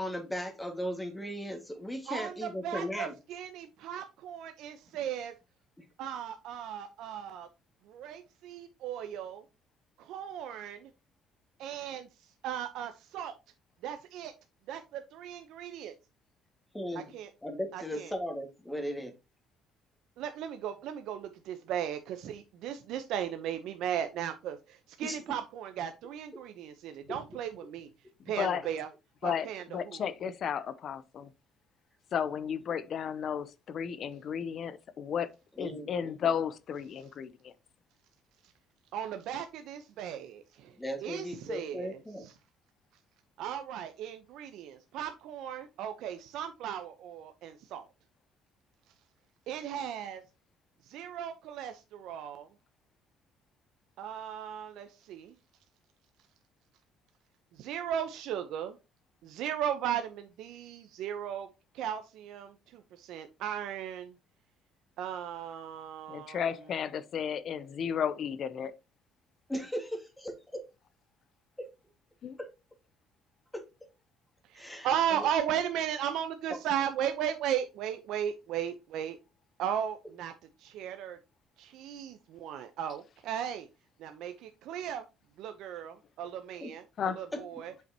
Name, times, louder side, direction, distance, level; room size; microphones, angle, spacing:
voice 1, 0.0-3.2 16.7-17.1 17.4-19.1 25.0-25.2 27.1-27.2 35.6-35.9 40.8-42.2 69.5-69.8 70.2-70.3 72.4-72.5 73.5-73.6 74.6-75.3 86.6-86.7 87.3-87.4, equal, 10° left, 1.9 m, -37 dB
voice 2, 2.1-5.3 6.0-7.5 7.9-9.4 10.0-10.9 11.6-12.1 12.4-13.3 13.8-14.3 14.7-15.9 16.9-17.3 17.7-18.1 20.2-27.9 28.3-28.9 29.2-30.0 38.9-40.7 41.0-42.3 43.4-47.9 49.5-50.2 50.9-52.5 54.0-55.3 57.5-58.8 59.2-61.5 61.7-64.1 65.0-66.5 74.8-79.2 79.6-80.3 80.6-81.2 81.6-83.7 84.0-85.0 85.4-87.7, right 9 dB, 75° right, 0.8 m, -36 dB
voice 3, 29.2-31.3 32.1-35.3 35.6-37.5 66.1-68.7 72.2-72.3 87.0-87.2, left 7 dB, 55° left, 0.7 m, -33 dB
7.6 x 5.7 x 2.9 m
cardioid pair, 95°, 0 cm